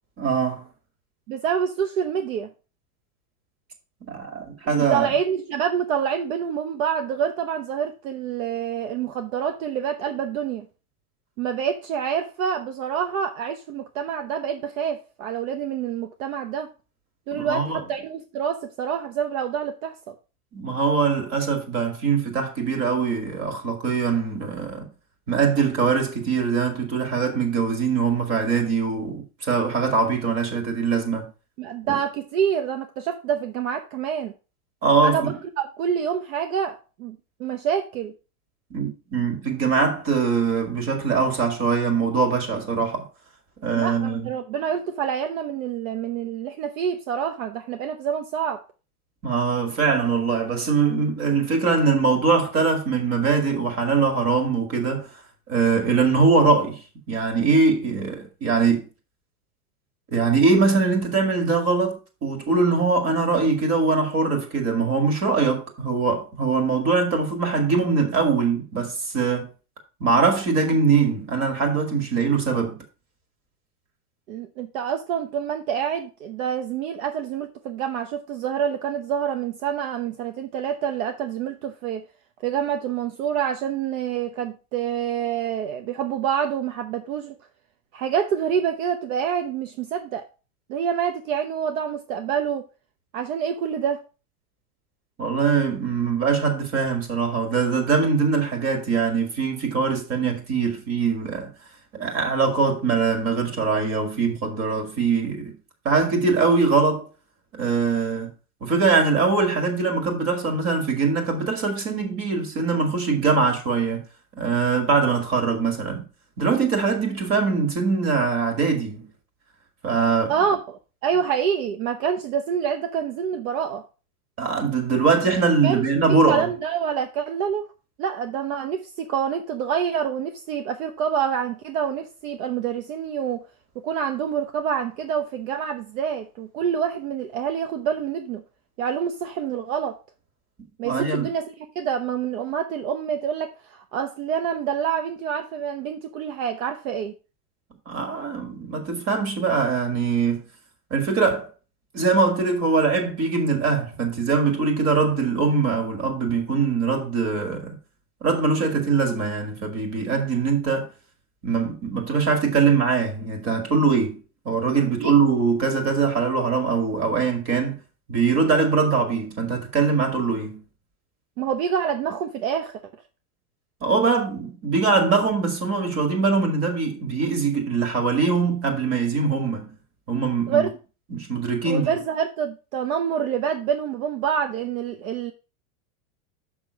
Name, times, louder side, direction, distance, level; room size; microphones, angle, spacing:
voice 1, 0.2-0.7 4.0-5.1 17.3-17.8 20.5-24.9 25.3-31.3 31.9-32.0 34.8-35.3 38.7-43.1 43.6-44.3 49.2-55.2 55.5-56.8 57.1-58.9 60.1-69.5 70.0-72.8 95.2-101.5 101.9-105.6 105.8-107.1 107.6-108.3 108.6-114.0 114.4-116.1 116.4-119.1 119.8-120.4 124.4-126.5 140.8-141.3 147.9-150.4 150.9-151.5 151.9-157.7 158.2-160.9 161.4-164.2 164.5-167.8 168.1-170.6 173.8-179.7 180.1-180.7 181.1-181.9, right 5 dB, 30° right, 2.1 m, -22 dB
voice 2, 1.3-2.5 4.7-10.7 11.4-16.7 17.3-20.1 31.6-34.3 35.0-38.1 43.7-48.6 74.3-82.0 82.4-87.3 87.9-90.3 90.7-92.6 93.1-94.0 120.3-123.8 125.6-125.8 126.1-127.7 128.0-133.4 133.8-138.4 138.8-140.0 140.8-147.1 164.8-165.1 171.4-172.8 180.5-180.8 181.6-185.3, right 8 dB, 65° right, 0.9 m, -27 dB
6.2 x 6.1 x 4.7 m
supercardioid pair, 155°, 44 cm